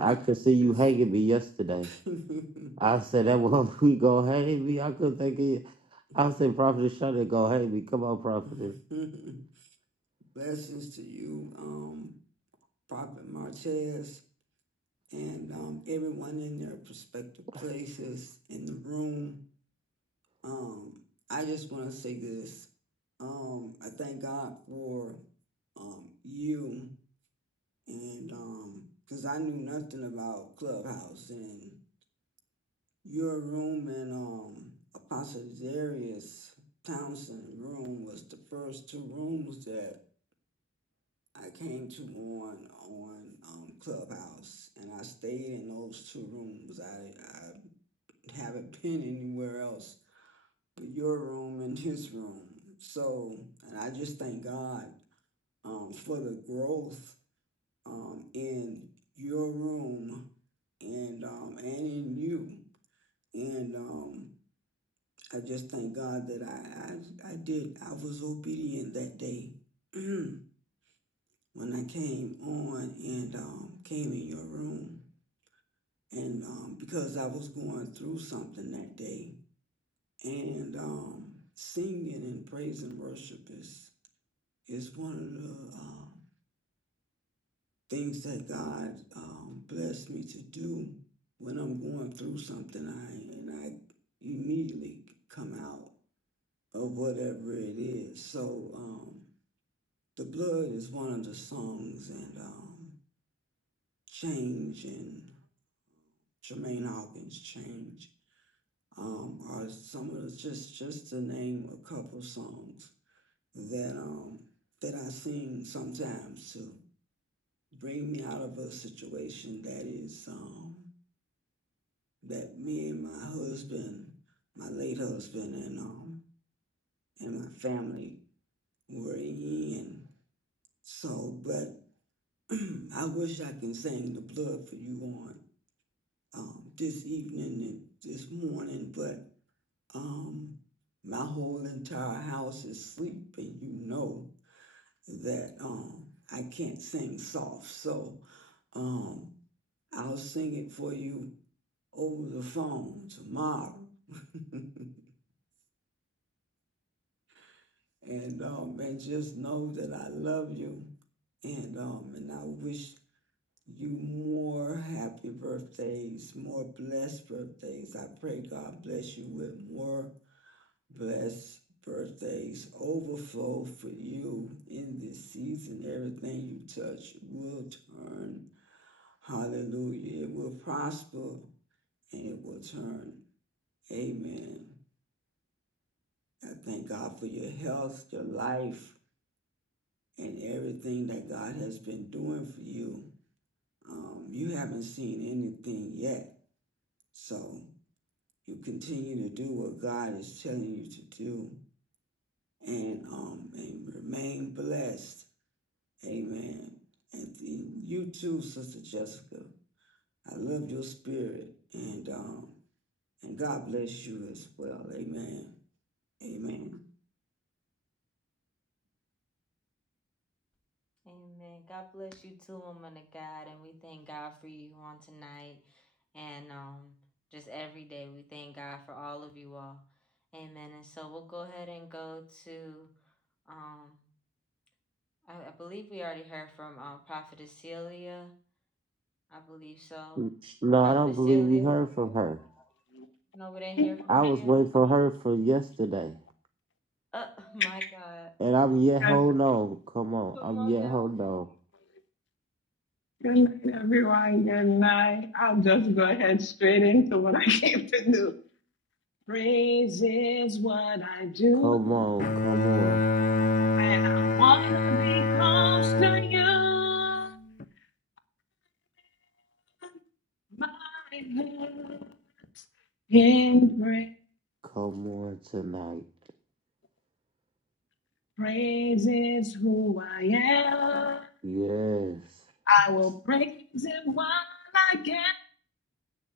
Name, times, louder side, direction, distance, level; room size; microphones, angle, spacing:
voice 1, 0.0-1.9 2.8-5.7 6.1-8.7 17.5-17.6 240.2-242.4 244.1-246.2 248.4-251.5 261.6-263.0 274.7-276.0 281.4-282.4, right 3 dB, 25° right, 0.4 m, -26 dB
voice 2, 1.8-2.7 6.1-6.2 8.4-9.4 10.4-12.1 12.9-14.2 15.1-17.2 17.5-19.4 20.4-20.9 21.3-22.7 23.2-25.2 25.8-26.9 27.9-31.7 33.0-34.7 35.1-36.5 36.8-40.0 41.3-47.7 48.2-50.4 50.8-54.9 55.6-57.1 57.9-58.9 59.2-60.2 60.8-62.6 63.3-64.3 65.3-69.5 69.9-70.4 71.5-75.0 76.1-79.3 80.2-83.9 84.7-86.1 87.9-90.9 91.4-93.8 94.2-95.0 95.3-95.9 96.7-99.3 100.2-102.9 104.1-105.4 106.4-108.1 108.9-112.9 113.5-114.4 114.8-116.8 117.8-120.9 122.2-124.1 124.6-126.2 127.2-128.1 128.9-130.0 130.9-131.8 132.5-135.4 136.3-139.2 139.9-140.5 141.0-144.8 145.1-149.3 149.9-151.3 151.9-154.9 157.4-157.6 158.0-160.9 161.4-162.9 163.7-170.1 170.4-170.6 170.9-171.6 171.9-178.4 178.7-181.4 182.1-183.2 183.9-184.7 186.4-188.9 190.2-193.1 193.8-196.3 197.2-197.7 198.5-201.6 202.6-205.2 206.0-206.8 207.1-209.5 210.3-212.5 213.2-215.5 216.2-216.8, right 1 dB, 75° right, 1.9 m, -38 dB
voice 3, 221.0-225.6 226.1-226.9 227.3-229.8 230.3-232.9 233.5-234.0 235.3-238.3 239.3-240.3 240.8-241.7 243.3-245.0 247.1-248.3 250.3-251.1, equal, 5° left, 1.8 m, -45 dB
voice 4, 253.2-258.3 259.3-262.1 263.8-267.3 270.6-272.1 273.1-274.1 278.4-281.3 282.7-285.3, left 3 dB, 65° left, 1.0 m, -24 dB
Bowed string instrument, 262.2-267.6, left 3 dB, 40° left, 0.5 m, -26 dB
8.7 x 6.8 x 8.4 m
head